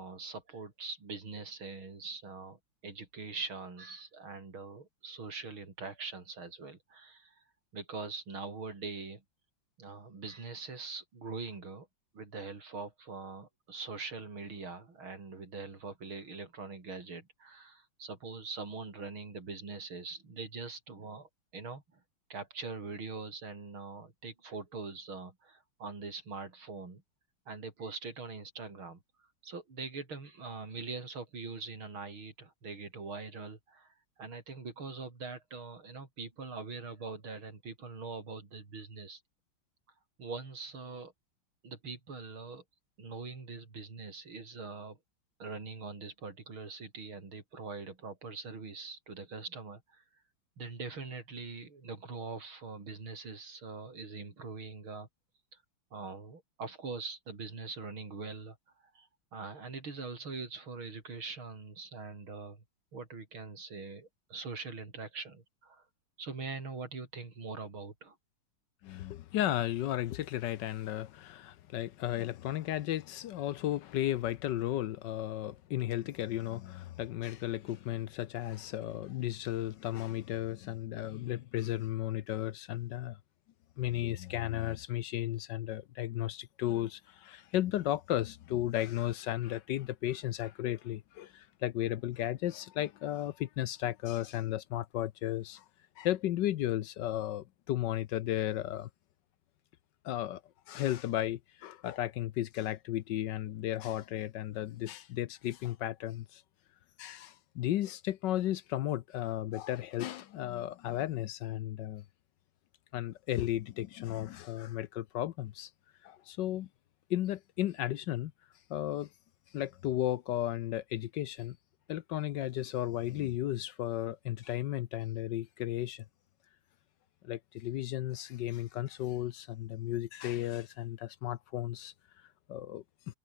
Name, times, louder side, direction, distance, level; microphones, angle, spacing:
voice 1, 0.0-7.4 7.7-9.2 9.8-11.9 12.1-22.0 22.3-27.0 27.5-29.0 29.4-39.2 40.2-41.1 41.6-42.6 43.0-45.0 45.4-50.0 50.6-55.1 55.9-58.6 59.0-62.6 62.9-65.8 66.2-68.2, right 4 dB, 90° right, 5.3 m, -43 dB
voice 2, 68.8-83.2 83.8-95.6 96.0-98.9 100.0-100.4 100.7-106.4 107.0-112.0 112.9-115.7 116.0-116.7 117.1-118.3 118.7-119.1 119.5-121.6 121.9-126.0 127.2-131.9 132.5-132.8, left 13 dB, 70° left, 1.2 m, -34 dB
omnidirectional pair, 2.2 m